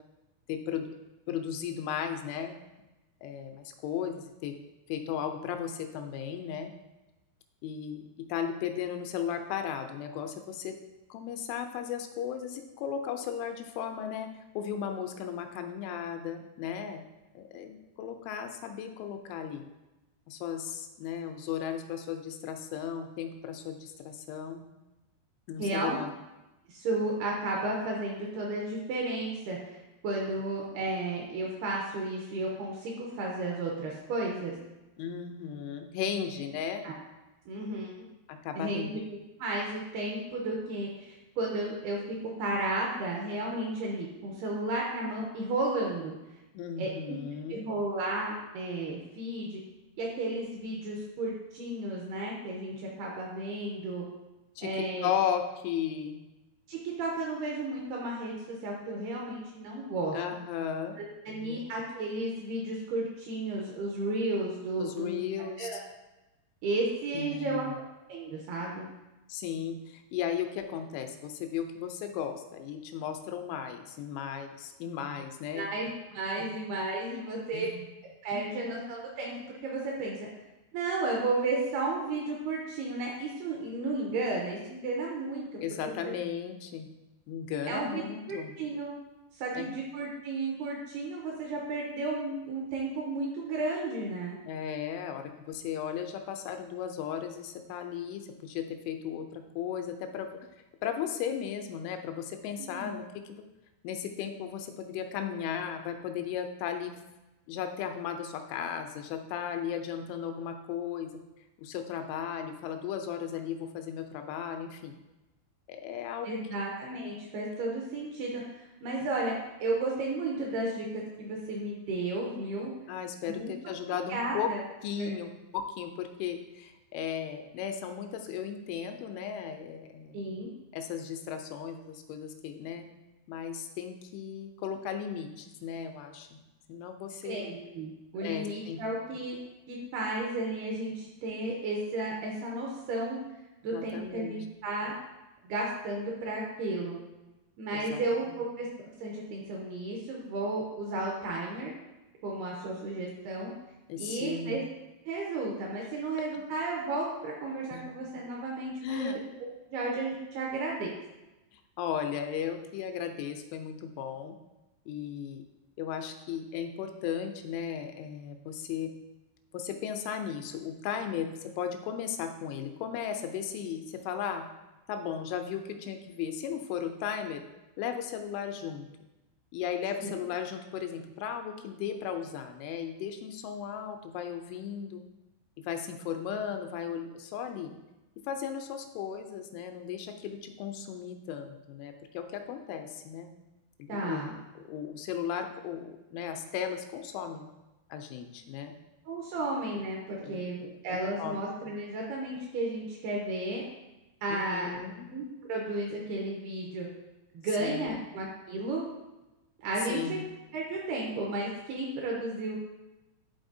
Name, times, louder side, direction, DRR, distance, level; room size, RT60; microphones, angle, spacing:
voice 1, 0.5-0.9 1.3-2.7 3.2-4.5 4.9-6.7 7.6-8.0 8.3-10.8 11.1-19.7 20.3-24.7 25.5-26.1 35.0-36.8 38.3-38.9 46.5-47.7 54.6-54.7 55.0-56.2 60.1-61.0 61.3-61.6 64.8-65.8 67.1-67.8 69.3-75.7 76.4-76.5 77.1-77.3 77.5-77.8 78.3-78.7 85.6-86.9 87.3-88.5 89.5-89.7 94.5-100.4 100.8-103.4 103.8-106.9 107.5-111.2 111.6-115.0 115.7-116.4 122.9-124.5 124.8-130.2 130.7-132.9 133.3-136.4 136.7-137.6 138.2-138.8 143.7-144.5 147.7-148.4 153.9-154.6 157.7-157.9 158.8-159.2 161.5-164.4 164.9-165.4 165.8-168.9 169.5-174.5 174.9-177.4 177.8-178.9 179.5-185.0 185.7-187.7 188.3-193.3 193.8-194.4 194.7-197.5 197.9-198.7 200.2-201.4 204.3-205.1 207.6-208.0 209.9-210.3, left 8 dB, 85° left, 6 dB, 3.1 m, -36 dB
voice 2, 25.6-26.0 26.7-34.5 36.8-37.0 37.5-37.9 38.5-39.0 39.4-42.0 42.4-46.1 46.8-46.9 47.5-49.6 50.0-54.0 54.6-55.1 56.7-60.2 61.0-65.2 65.6-65.8 66.6-67.7 68.1-68.9 75.6-77.7 78.2-80.3 80.7-85.5 87.7-88.9 89.4-94.4 102.6-102.9 116.2-122.7 123.4-123.5 124.1-124.6 125.0-125.1 130.1-130.5 137.2-139.4 139.7-143.2 143.6-144.9 145.4-147.0 147.6-151.7 152.2-153.5 154.0-154.6 155.1-160.9 180.0-180.1 193.9-194.3 199.1-203.6 204.2-204.7 205.1-206.9 207.3-208.8 209.6-210.2 210.5-212.6, right 2 dB, 80° right, -2 dB, 2.4 m, -33 dB
11.5 x 4.1 x 2.7 m, 1.0 s
omnidirectional pair, 5.4 m